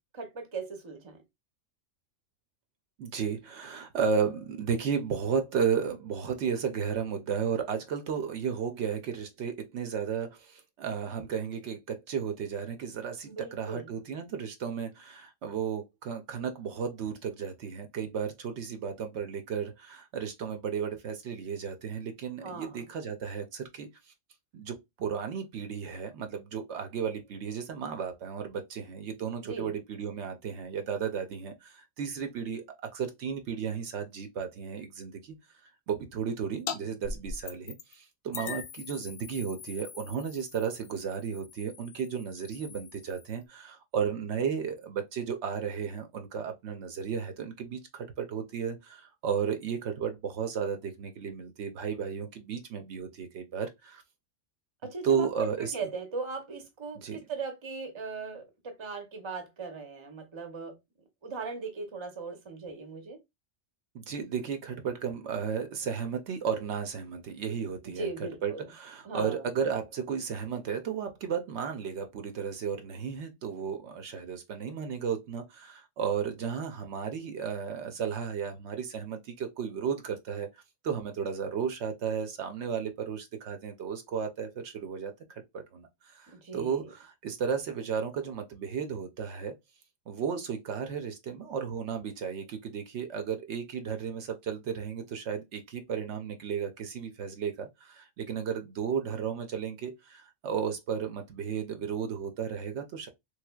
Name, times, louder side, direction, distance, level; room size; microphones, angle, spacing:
voice 1, 0.1-1.2 13.3-13.9 22.4-22.8 29.4-29.7 38.4-38.5 54.8-55.3 55.6-60.8 61.2-63.2 67.9-68.7 69.0-69.5 86.3-86.9, right 4 dB, 30° right, 0.6 m, -39 dB
voice 2, 3.0-23.9 24.5-32.6 32.9-35.3 35.6-54.0 55.0-55.7 57.0-57.2 63.9-89.5 90.1-103.1, right 7 dB, 70° right, 0.8 m, -34 dB
sound 1, 36.7-36.8 37.0-37.9 38.3-43.4, left 5 dB, 60° left, 0.7 m, -42 dB
3.3 x 3.2 x 2.2 m
omnidirectional pair, 1.3 m